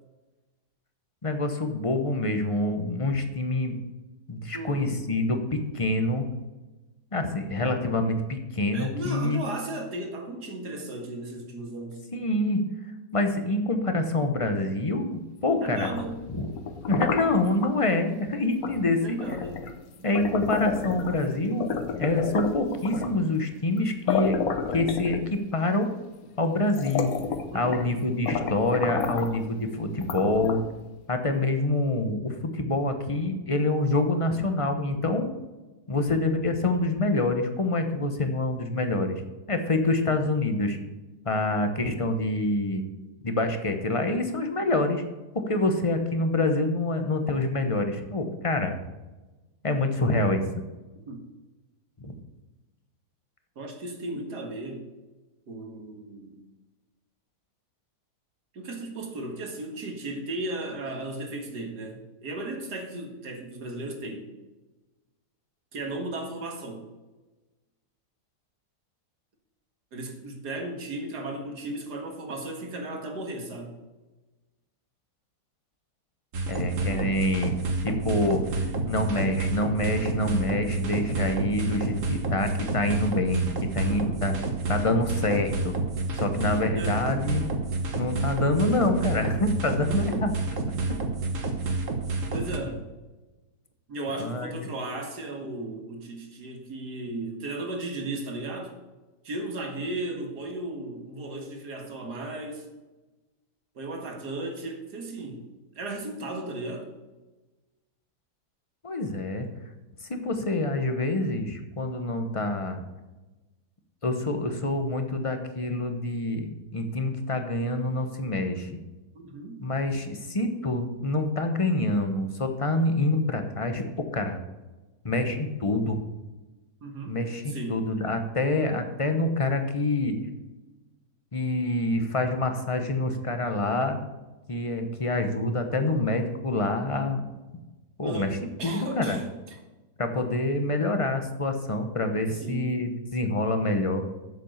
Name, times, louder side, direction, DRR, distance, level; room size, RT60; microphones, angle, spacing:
voice 1, 1.2-3.8 4.3-6.2 7.1-9.4 12.1-12.6 13.1-15.9 16.3-16.5 16.9-19.4 20.0-21.7 22.0-24.4 24.7-25.9 26.4-27.1 27.5-30.6 31.1-35.3 35.9-40.8 41.2-42.8 43.2-45.0 45.3-48.7 49.6-50.4 52.0-52.2 76.5-77.5 77.8-84.3 84.7-85.7 86.1-87.5 87.9-90.3 94.2-94.7 108.8-109.5 110.1-112.8 114.0-118.8 119.6-123.8 124.1-124.4 125.0-126.0 127.1-130.2 131.3-134.0 134.5-137.2 138.0-138.3 138.6-139.2 140.0-144.0, left 2 dB, 25° left, 6 dB, 0.9 m, -26 dB
voice 2, 4.5-4.9 8.7-12.0 15.6-16.2 19.0-19.6 20.0-20.1 27.5-27.8 35.9-36.2 51.0-51.2 53.6-54.9 55.5-56.4 58.5-64.3 65.7-66.9 69.9-73.8 83.8-84.2 86.7-87.0 89.8-90.3 92.3-92.8 93.9-98.7 99.2-102.7 103.8-105.4 105.8-106.9 119.1-119.6 126.8-127.2 127.5-127.8 138.0-139.6 142.4-142.7, right 2 dB, 80° right, 3 dB, 2.3 m, -35 dB
sound 1, 15.6-17.7 18.6-18.8 19.2-21.3 21.6-23.2 23.8-23.9 24.1-25.6 26.2-26.3 26.7-27.9 28.3-29.4 30.0-30.8, left 6 dB, 65° left, 1.3 m, -31 dB
sound 2, 76.3-92.6, right 3 dB, 55° right, 1.6 m, -29 dB
8.0 x 7.4 x 6.5 m, 1.1 s
omnidirectional pair, 1.7 m